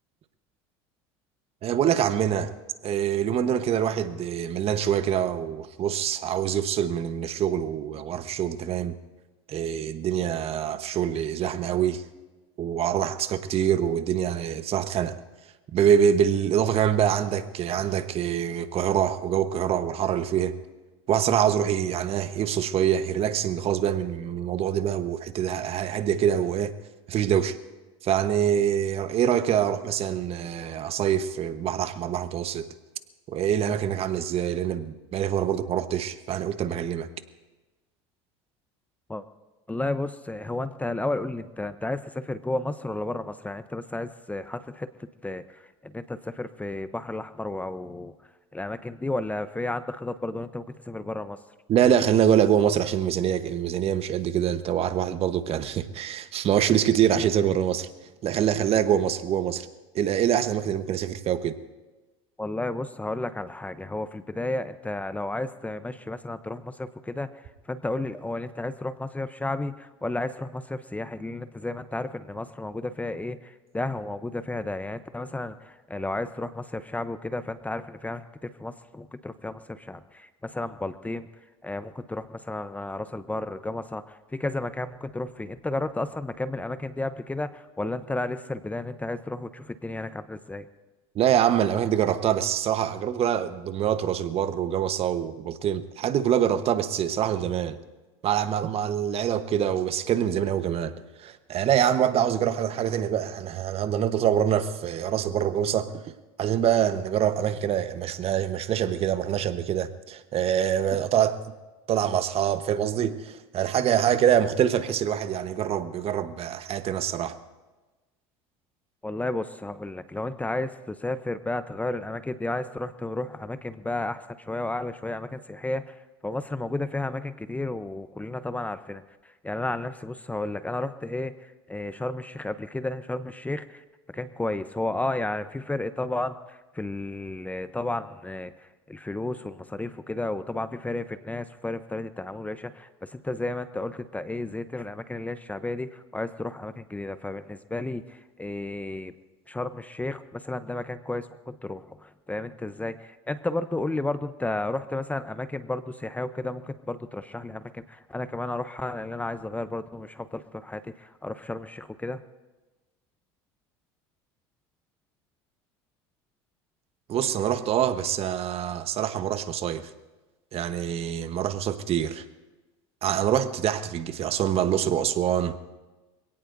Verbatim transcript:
أه بقول لك يا عمنا، أه اليومين دول كده الواحد أه ملان شويه كده، وبص عاوز يفصل من من الشغل و- وعارف الشغل انت فاهم. أه الدنيا في الشغل زحمه قوي، وعروض تاسكات كتير، والدنيا صراحه اتخانق. ب- ب- بالاضافه كمان بقى عندك عندك أه القاهره وجو القاهره والحر اللي فيها. واحد صراحه عاوز يروح يعني ايه يفصل شويه يريلاكسنج خالص بقى من من الموضوع ده بقى، وحته ده هاديه كده وايه، مفيش دوشه. فيعني ايه رايك اروح مثلا آه، اصيف في بحر احمر، بحر متوسط؟ وايه الاماكن هناك عامله ازاي؟ لان بقالي فتره برضك ما روحتش، فانا قلت اما اكلمك. والله بص، هو انت الاول قول لي انت انت عايز تسافر جوه مصر ولا بره مصر؟ يعني انت بس عايز حاطط حته اه، ان انت تسافر في البحر الاحمر او الاماكن دي، ولا في عندك خطط برضه ان انت ممكن تسافر بره مصر؟ لا لا، خلينا جوه جوه مصر عشان الميزانيه الميزانيه مش قد كده، انت وعارف واحد برضه كان معهوش فلوس كتير عشان يسافر بره مصر. لا خليها خليها جوه مصر، جوه مصر. ايه الأ- ايه احسن الاماكن اللي ممكن اسافر فيها وكده؟ والله بص، هقول لك على حاجه. هو في البدايه انت لو عايز تمشي مثلا تروح مصيف وكده، فانت قول لي الاول انت عايز تروح مصيف شعبي ولا عايز تروح مصيف سياحي، لان انت زي ما انت عارف ان مصر موجوده فيها ايه ده وموجوده فيها ده. يعني انت مثلا لو عايز تروح مصيف شعبي وكده، فانت عارف ان في اماكن كتير في مصر ممكن تروح فيها مصيف شعبي. مثلا بلطيم، آه، ممكن تروح مثلا راس البر، جمصة، في كذا مكان ممكن تروح فيه. انت جربت اصلا مكان من الاماكن دي قبل كده، ولا انت لا لسه البدايه ان انت عايز تروح وتشوف الدنيا هناك عامله ازاي؟ لا يا عم، الاماكن دي جربتها، بس الصراحه جربت كلها، دمياط وراس البر وجمصه وبلطيم، الحاجات دي كلها جربتها بس صراحه من زمان، مع مع, مع العيله وكده، وبس كان من زمان قوي كمان. آه لا يا عم، واحد عاوز يجرب حاجه حاجة تانيه بقى. احنا هنفضل نفضل طول عمرنا في راس البر وجمصه؟ عايزين بقى نجرب اماكن كده ما شفناها ما شفناش قبل كده، ما رحناش قبل كده. آه طلعت طلع مع اصحاب، فاهم قصدي؟ يعني حاجه حاجه كده مختلفه، بحيث الواحد يعني يجرب يجرب حياه تانيه الصراحه. والله بص، هقول لك لو انت عايز تسافر بقى تغير الاماكن دي، عايز تروح تروح اماكن بقى احسن شويه واعلى شويه، اماكن سياحيه، فمصر موجوده فيها اماكن كتير وكلنا طبعا عارفينها. يعني انا عن نفسي بص هقول لك، انا رحت ايه إيه، شرم الشيخ قبل كده. شرم الشيخ مكان كويس، هو اه يعني في فرق طبعا في ال- طبعا آه، الفلوس والمصاريف وكده، وطبعا في فرق في الناس وفرق في طريقه التعامل والعيشه. بس انت زي ما انت قلت، انت ايه زهقت من الاماكن اللي هي الشعبيه دي وعايز تروح اماكن جديده، فبالنسبه لي إيه، شرم الشيخ مثلا ده مكان كويس ممكن تروحه. فاهم انت ازاي؟ انت برضو قول لي برضو، انت رحت مثلا اماكن برضو سياحيه وكده، ممكن برضو ترشح لي اماكن انا كمان اروحها، لان انا عايز اغير برضو، مش هفضل طول حياتي اروح في شرم الشيخ وكده. بص انا رحت اه بس آه، صراحه ما رحتش مصايف، يعني ما رحتش مصايف كتير. انا رحت تحت في الج- في اسوان بقى، الاقصر واسوان.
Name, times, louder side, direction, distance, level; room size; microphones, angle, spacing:
voice 1, 1.6-2.5 2.8-9.0 9.5-12.0 12.6-15.2 15.7-20.6 21.1-26.7 27.1-27.6 28.0-32.7 33.3-37.1 51.7-57.9 58.2-59.7 59.9-61.6 91.1-97.8 98.2-100.9 101.2-106.1 106.4-111.4 111.9-117.4 167.1-169.9 170.5-172.2 173.0-175.6, right 9 dB, 45° right, 1.1 m, -25 dB
voice 2, 39.7-48.1 48.5-51.4 62.4-81.3 81.6-90.7 119.0-133.8 134.1-149.1 149.5-162.2, left 2 dB, 10° left, 0.7 m, -32 dB
26.0 x 17.5 x 2.7 m
hypercardioid pair, 85°, 14 cm